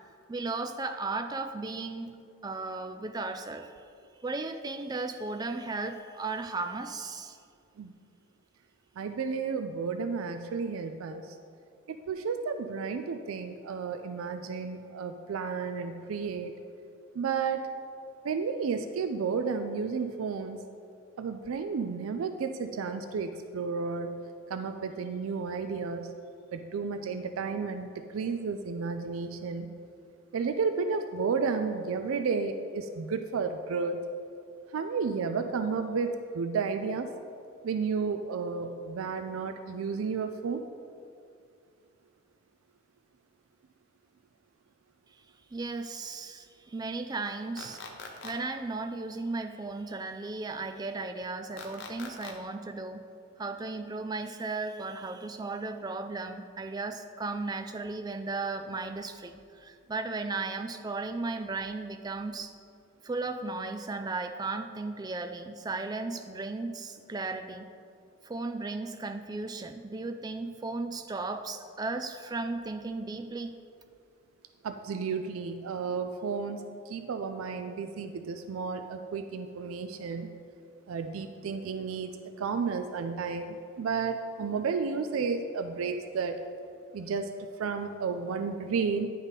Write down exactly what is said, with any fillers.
We lost the art of being uh, with ourselves. What do you think? Does boredom help or harm us? I believe boredom actually helps us. It pushes the brain to think, uh, imagine, uh, plan, and create. But when we escape boredom using phones, our brain never gets a chance to explore or come up with the new ideas. But too much entertainment decreases imagination. A little bit of boredom every day is good for growth. Have you ever come up with good ideas when you uh, were not using your phone? Yes, many times when I'm not using my phone, suddenly I get ideas about things I want to do, how to improve myself, or how to solve a problem. Ideas come naturally when the mind is free. But when I am scrolling, my brain becomes full of noise and I can't think clearly. Silence brings clarity. Phone brings confusion. Do you think phone stops us from thinking deeply? Absolutely. Uh, phones keep our mind busy with the small, uh, quick information. Uh, deep thinking needs a calmness and time, but a mobile usage uh, breaks that. We just from uh, one reel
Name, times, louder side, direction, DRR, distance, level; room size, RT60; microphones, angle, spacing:
voice 1, 0.3-2.2 2.4-3.7 4.2-7.4 45.5-47.8 48.2-53.1 53.4-62.5 63.0-67.7 68.2-73.6, right 3 dB, 20° right, 8 dB, 0.3 m, -35 dB
voice 2, 9.0-11.4 11.9-16.5 17.1-17.7 18.2-20.6 21.2-24.2 24.5-26.1 26.5-29.7 30.3-34.0 34.7-37.1 37.6-40.6 74.6-80.3 80.9-86.4 86.9-89.1, right 5 dB, 90° right, 8 dB, 0.4 m, -32 dB
sound 1, 47.6-48.3 51.6-52.3, left 4 dB, 65° left, 0.8 m, -42 dB
9.4 x 5.4 x 4.0 m, 2.4 s
head